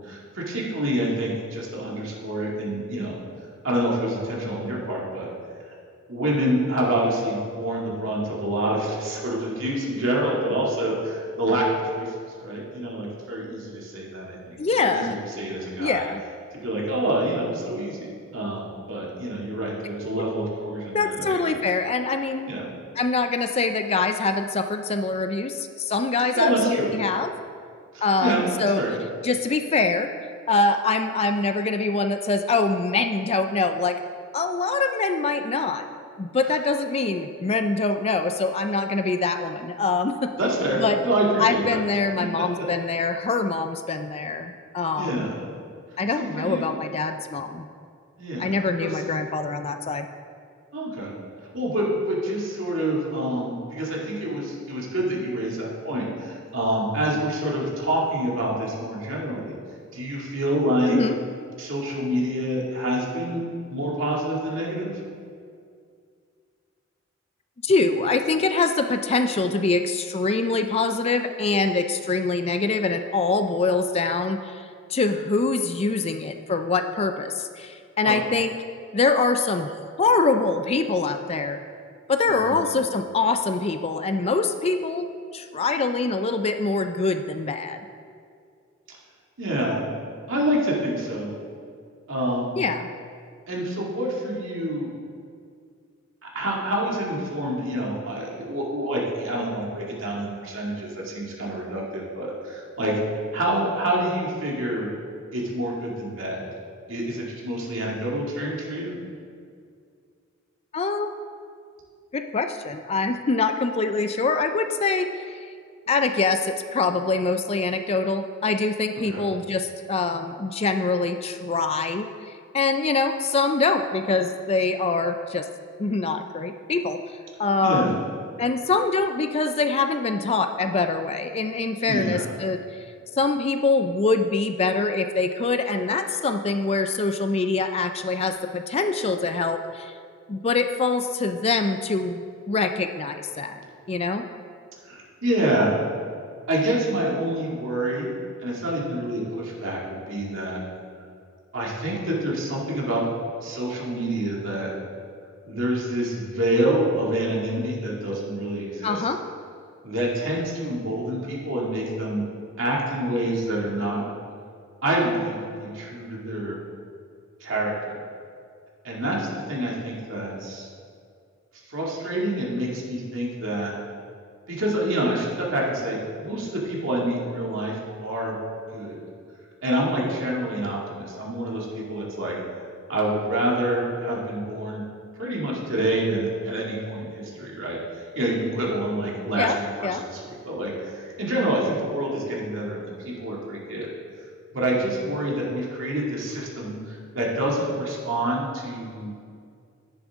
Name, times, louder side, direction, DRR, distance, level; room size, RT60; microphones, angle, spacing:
voice 1, 0.0-3.2 3.6-5.3 6.1-11.6 11.9-12.1 12.4-16.0 16.6-21.6 22.5-22.6 26.3-26.9 27.9-28.4 28.8-28.9 40.4-41.8 45.0-45.3 46.2-46.8 48.2-48.5 48.8-48.9 50.7-51.1 51.5-59.5 59.9-61.0 61.6-63.4 63.7-64.9 78.0-78.1 82.5-82.6 89.4-89.8 90.3-91.3 92.1-92.6 93.5-94.9 96.3-102.9 103.3-104.9 105.3-106.5 106.9-108.9 119.1-119.2 127.6-128.0 131.9-132.3 144.9-145.7 146.5-148.1 148.4-150.6 151.5-153.0 153.4-154.7 155.4-159.0 159.8-162.2 162.6-164.0 164.8-166.6 167.4-168.0 168.8-170.7 171.7-173.7 174.5-177.7 178.0-178.4 178.7-179.0 179.6-182.3 182.9-184.8 185.2-187.8 188.2-193.9 194.5-199.1, right 1 dB, 75° right, -3 dB, 2.2 m, -27 dB
voice 2, 14.6-15.2 15.8-16.2 20.9-22.5 23.0-27.3 28.0-28.8 29.2-30.1 30.5-34.0 34.3-35.8 36.2-40.3 40.8-41.0 41.4-45.3 46.0-47.7 48.4-50.1 60.9-61.2 67.6-78.5 78.9-79.7 80.0-81.6 82.1-85.1 85.3-87.8 92.6-92.9 110.7-111.1 112.1-115.5 115.9-122.1 122.5-125.5 125.8-127.0 127.4-128.0 128.4-132.6 133.2-139.9 140.3-143.6 143.9-144.2 158.8-159.2 189.4-190.0, left 4 dB, 30° left, 8 dB, 0.4 m, -24 dB
10.5 x 9.8 x 3.6 m, 2.2 s
head